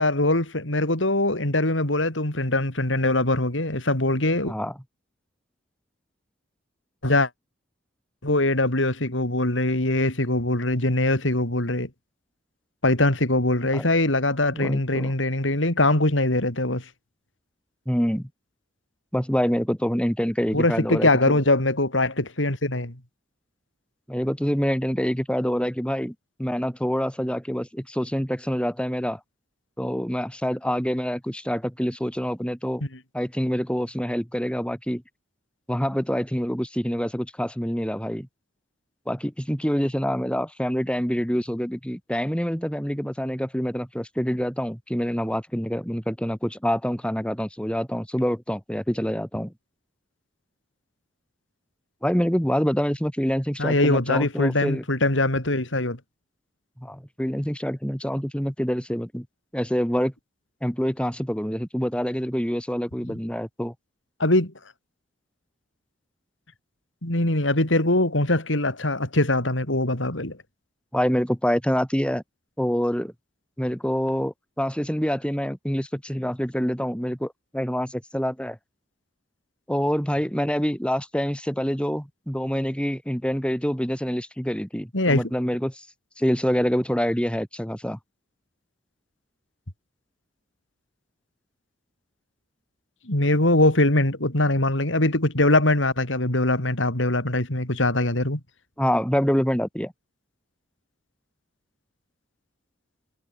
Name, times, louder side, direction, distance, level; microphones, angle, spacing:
voice 1, 0.0-4.5 7.0-7.3 8.2-11.9 12.8-16.8 20.5-23.0 53.6-56.0 64.2-64.5 67.0-70.4 84.9-85.2 93.1-98.4, left 2 dB, 85° left, 5.1 m, -22 dB
voice 2, 14.5-15.1 17.9-18.3 19.1-21.4 24.1-29.2 29.8-32.8 33.1-35.0 35.7-38.3 39.1-49.5 52.0-54.8 56.8-59.3 59.5-60.1 60.6-63.7 70.9-72.2 72.6-73.1 73.6-78.6 79.7-85.8 86.2-88.0 98.8-99.9, equal, 5° left, 7.8 m, -26 dB
head